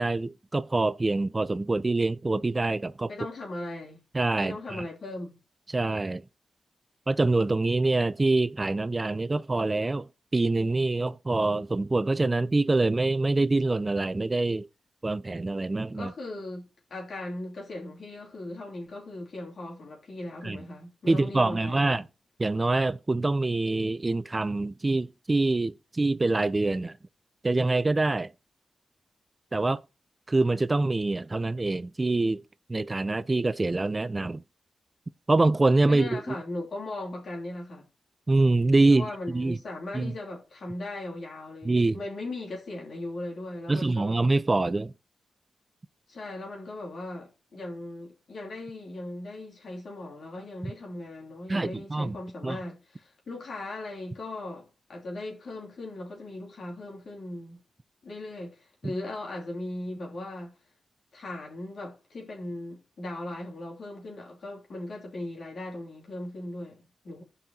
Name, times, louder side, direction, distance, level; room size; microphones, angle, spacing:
voice 1, 0.0-3.1 4.1-4.8 5.7-6.2 7.1-14.7 15.0-16.1 20.4-20.6 21.1-22.0 22.4-27.0 27.4-28.3 29.5-29.8 30.3-32.4 32.7-34.4 35.3-36.2 38.3-39.6 39.9-40.1 41.6-42.0 43.7-44.9 51.5-52.2 52.4-52.6, right 2 dB, 30° right, 0.5 m, -25 dB
voice 2, 3.1-4.0 4.4-5.4 15.9-22.0 35.9-37.9 38.8-44.2 46.1-57.6 58.0-60.6 61.1-67.2, left 2 dB, 70° left, 2.7 m, -38 dB
16.0 x 5.5 x 2.8 m
cardioid pair, 55°, 0 cm